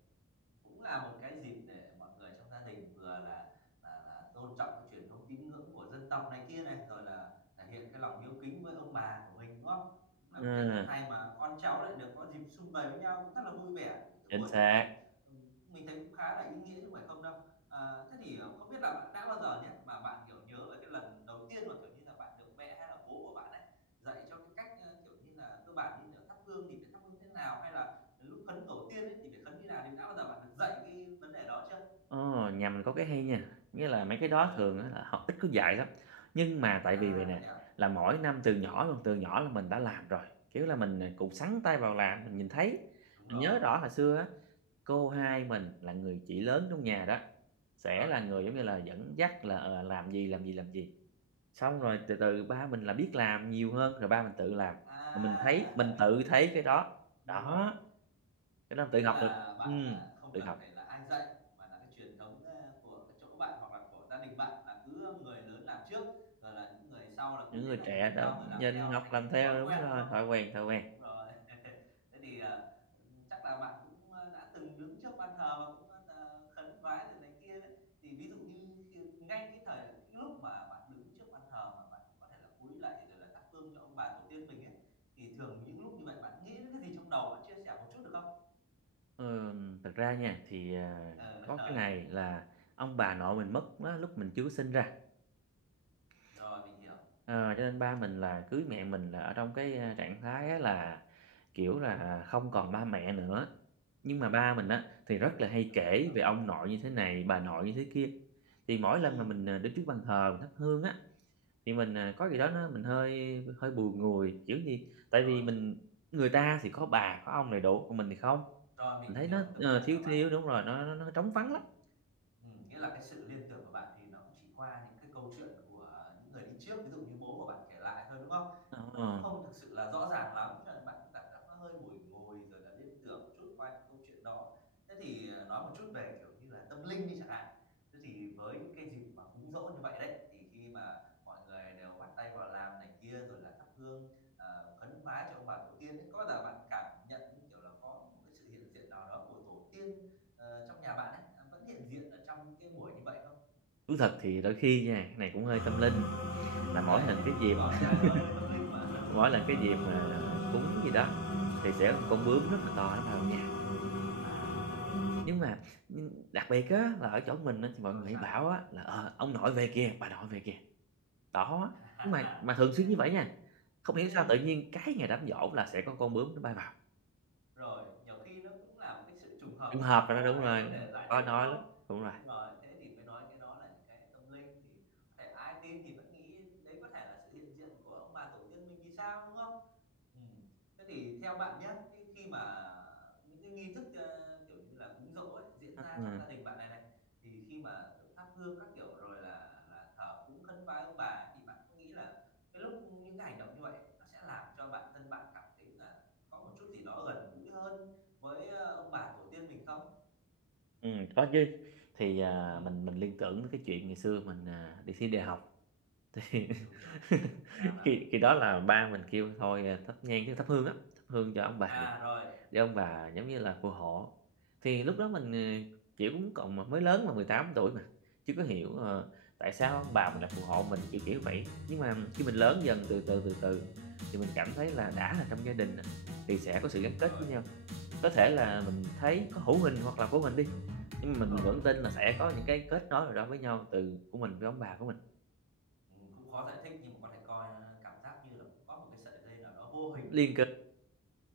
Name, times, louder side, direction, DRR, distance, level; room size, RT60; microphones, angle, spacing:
voice 1, 0.6-3.5 3.8-7.3 7.6-9.9 10.2-14.9 15.3-17.4 17.7-23.6 24.0-27.9 28.2-31.8 34.4-34.6 36.9-37.6 41.9-42.3 43.2-43.6 47.9-48.5 51.8-52.0 54.9-56.0 57.3-57.7 58.9-61.3 61.5-66.1 66.4-70.1 70.9-71.8 72.1-77.7 78.0-82.0 82.3-84.7 85.2-88.3 91.2-91.8 96.3-97.0 104.2-104.5 105.8-106.1 109.0-109.3 115.2-115.4 118.8-120.2 121.4-121.6 122.4-134.5 134.9-137.5 137.9-141.0 141.2-144.1 144.4-150.0 150.4-153.3 156.9-159.1 159.5-159.7 164.2-165.3 166.0-166.1 167.9-168.4 171.8-172.4 172.8-173.0 174.0-174.3 177.6-179.8 180.1-181.6 182.0-184.8 185.2-189.5 190.1-190.4 190.8-196.8 197.2-202.1 202.5-206.0 206.3-207.9 208.2-209.8 212.5-212.7 216.6-217.0 217.6-217.9 221.7-222.4 232.6-232.7 237.0-237.3 241.1-241.5 244.7-244.8 245.9-250.1, right 2 dB, 55° right, 0 dB, 3.3 m, -44 dB
voice 2, 10.4-10.9 14.3-14.9 32.1-37.4 37.8-40.3 40.5-42.8 43.3-44.3 44.9-47.2 47.8-50.9 51.5-54.8 55.1-56.9 57.3-57.7 58.7-59.3 59.7-60.0 60.3-60.6 67.5-68.3 68.6-70.9 89.2-91.2 91.5-92.4 92.8-94.9 97.3-103.5 104.0-108.1 108.7-111.0 111.7-114.8 115.1-115.8 116.1-118.5 119.2-121.6 128.9-129.2 153.9-158.1 159.1-161.1 161.6-163.5 165.3-170.6 171.3-171.7 172.0-173.3 173.8-176.7 179.7-180.8 181.1-181.6 181.9-182.2 196.0-196.2 210.8-215.4 216.1-220.8 221.1-221.8 222.5-224.1 224.6-225.6 226.0-227.9 228.3-229.1 229.4-233.6 234.1-235.8 236.3-237.4 238.0-240.5 241.0-245.0 250.1-250.4, right 7 dB, 75° right, 13 dB, 0.4 m, -33 dB
sound 1, 155.5-165.2, left 1 dB, 45° left, 2.2 m, -36 dB
sound 2, 229.6-242.5, equal, 30° right, 1.6 m, -44 dB
7.8 x 5.5 x 7.1 m, 0.65 s
head